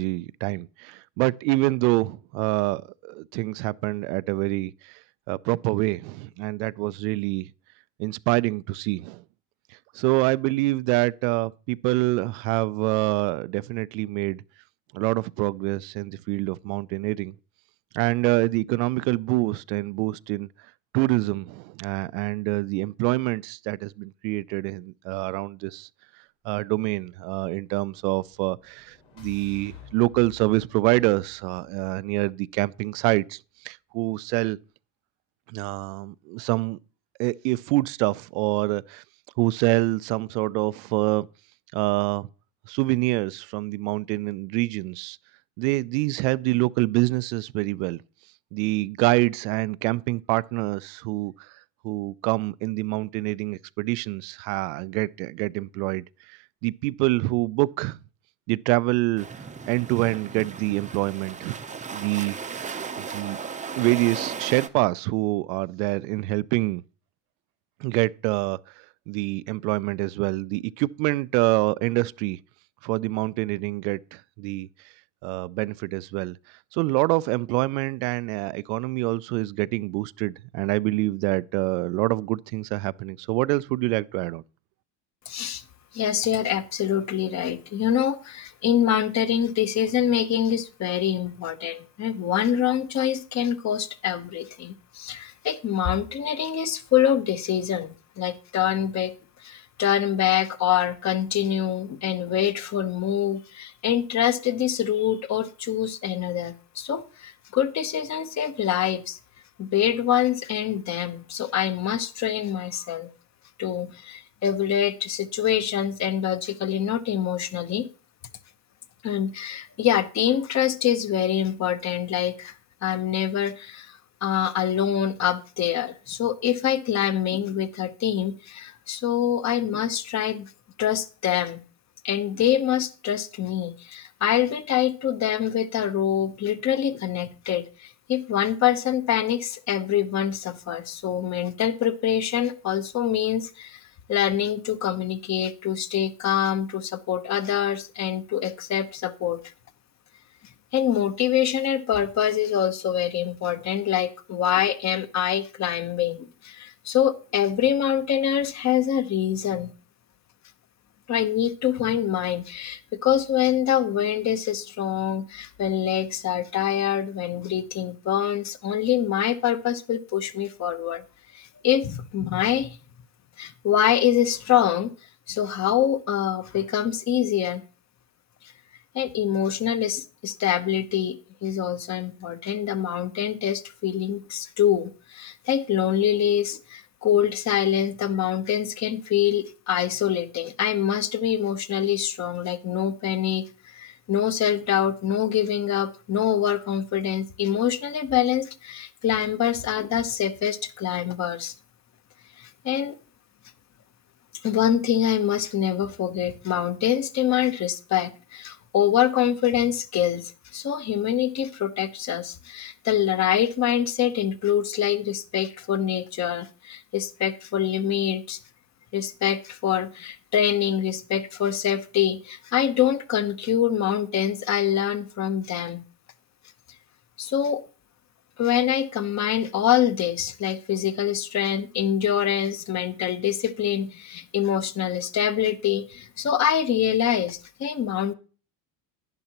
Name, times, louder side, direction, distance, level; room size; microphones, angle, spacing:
voice 1, 0.0-5.0 5.3-7.5 8.0-9.2 9.9-14.4 14.9-17.3 17.9-20.5 20.9-25.9 26.4-33.4 33.6-34.6 35.5-36.8 37.2-39.0 39.4-41.3 41.7-42.3 42.7-45.2 45.6-48.0 48.5-51.3 51.8-58.0 58.5-59.3 59.7-61.6 61.9-63.4 63.8-66.8 67.8-68.6 69.1-72.4 72.8-74.7 75.2-76.4 76.7-84.4, right 22 dB, 80° right, 0.5 m, -26 dB
sound 1, 28.0-32.2, left 6 dB, 85° left, 4.1 m, -49 dB
sound 2, 59.2-64.7, right 5 dB, 15° right, 0.7 m, -36 dB
voice 2, 85.3-85.6 85.9-109.2 109.6-113.1 113.6-117.9 119.0-122.5 122.8-130.5 130.8-131.6 132.0-143.8 144.1-149.4 150.7-159.7 161.1-171.0 171.3-172.8 173.4-174.9 175.3-177.6 178.9-201.5 202.4-203.0 204.4-218.4 218.9-225.8 227.2-227.6 228.4-238.1, left 10 dB, 35° left, 0.9 m, -25 dB
10.5 x 10.5 x 2.9 m
supercardioid pair, 100°, 50 cm